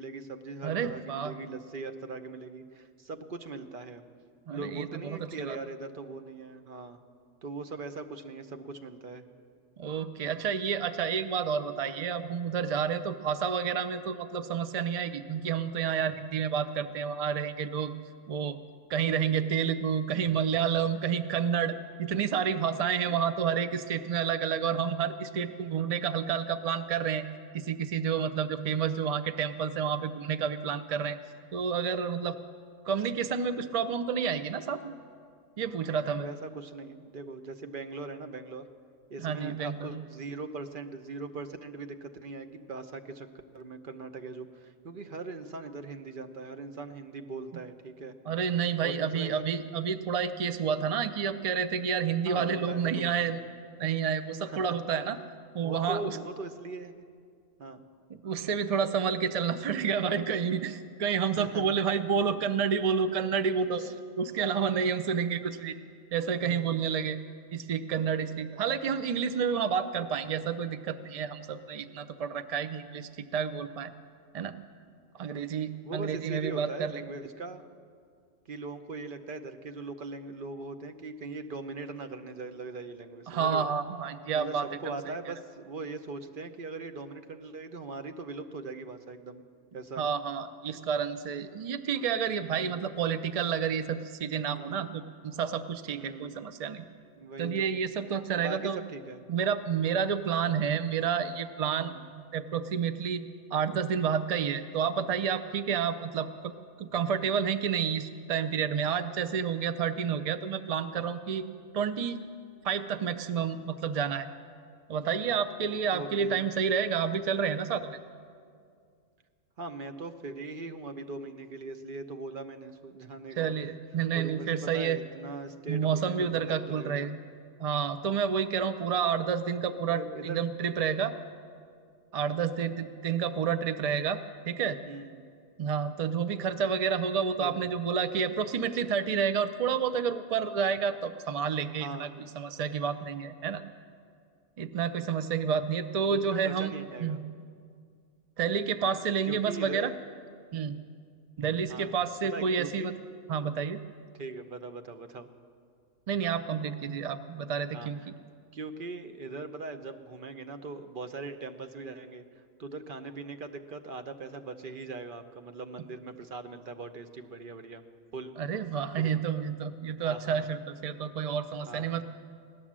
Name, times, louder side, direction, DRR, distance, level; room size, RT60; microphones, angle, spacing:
voice 1, 0.0-4.0 4.5-7.0 7.4-9.3 36.2-38.7 39.1-43.3 43.5-48.2 48.8-49.4 52.3-53.3 54.5-54.6 55.6-56.9 57.6-57.8 61.3-61.8 63.8-63.9 64.5-64.9 66.4-66.9 75.8-77.7 78.5-83.7 84.3-89.4 89.7-90.1 92.4-92.7 94.5-94.9 96.0-96.4 97.2-97.7 98.4-99.2 101.8-102.0 115.9-116.5 119.6-123.5 124.1-127.1 129.9-130.4 134.9-135.2 137.4-137.7 141.8-142.1 146.1-147.2 149.3-149.9 151.7-151.9 152.2-153.0 154.1-155.3 157.7-158.1 158.5-167.8 168.1-168.4 169.0-169.3 170.0-170.5 171.7-172.0, right 3 dB, 45° right, 8 dB, 0.8 m, -40 dB
voice 2, 0.6-1.3 4.5-5.6 9.8-17.9 18.3-18.6 18.9-27.2 27.5-31.2 31.5-32.4 32.9-34.9 35.6-36.3 39.2-40.0 48.3-53.5 53.8-55.2 55.5-56.2 58.1-65.8 66.1-67.2 67.5-73.9 74.3-74.6 75.1-77.0 83.3-84.7 90.0-96.8 97.4-98.8 99.3-106.5 106.8-111.5 111.7-112.2 112.6-114.3 114.9-118.0 123.4-125.0 125.7-127.2 127.6-131.1 132.1-134.2 134.5-134.8 135.6-143.6 144.6-146.7 147.0-147.2 148.4-149.9 150.5-150.8 151.4-152.9 153.3-153.8 156.1-158.1 168.4-172.0, right 7 dB, 75° right, 11 dB, 0.3 m, -30 dB
16.5 x 11.0 x 7.3 m, 2.2 s
omnidirectional pair, 1.4 m